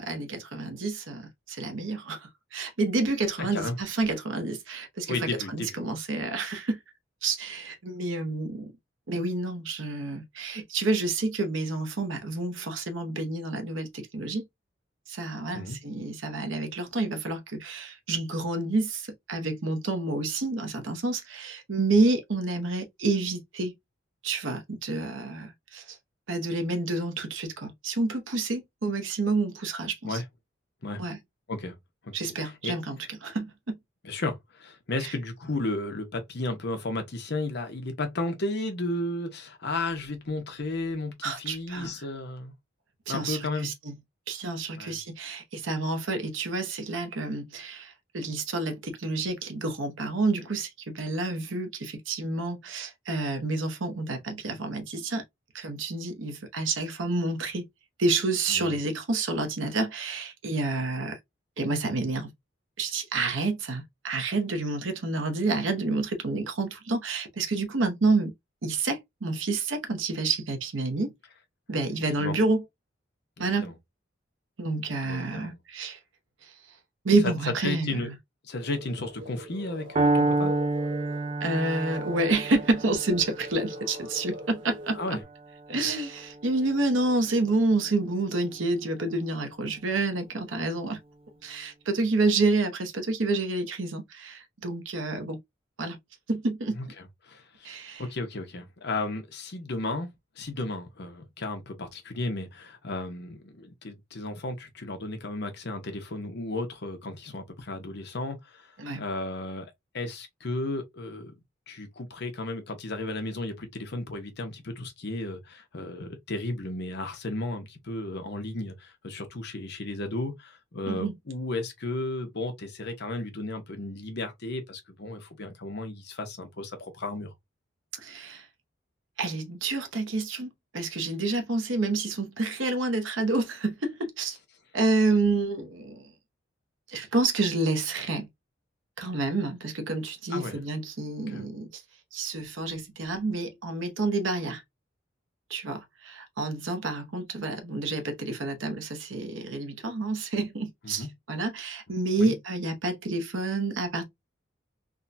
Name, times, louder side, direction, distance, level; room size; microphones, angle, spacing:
voice 1, 0.0-6.8 7.2-8.7 9.1-14.4 15.1-23.7 24.2-26.0 26.3-30.2 30.9-31.2 32.1-33.8 35.0-35.1 41.2-41.9 43.1-43.9 44.3-50.7 50.9-55.2 55.5-57.7 58.0-61.2 61.6-62.3 62.8-68.3 68.6-71.1 71.7-72.6 73.4-73.7 74.6-76.0 77.0-78.1 81.4-85.2 85.7-91.0 91.4-95.4 95.8-96.0 96.3-96.8 97.6-98.0 108.8-109.0 120.9-121.1 128.0-128.5 129.2-134.4 134.7-136.1 136.9-138.3 139.0-141.8 142.1-144.6 145.5-154.0, right 3 dB, 80° right, 0.9 m, -29 dB
voice 2, 5.1-5.8 15.5-15.8 30.0-30.2 30.8-31.0 31.5-31.7 32.0-32.7 34.0-42.5 43.1-43.7 44.8-45.0 58.5-58.7 72.2-72.4 73.4-73.7 75.0-75.6 77.2-77.3 77.6-78.1 78.4-80.5 84.9-85.2 85.7-85.8 96.7-100.1 100.4-109.7 109.9-111.3 111.7-127.3 140.3-140.6 141.3-141.4 150.8-151.1 152.2-152.3, left 2 dB, 60° left, 0.9 m, -34 dB
sound 1, 78.6-85.2, right 1 dB, 65° right, 1.2 m, -43 dB
Piano, 80.0-87.9, right 2 dB, 30° right, 0.5 m, -30 dB
3.6 x 2.2 x 2.6 m
head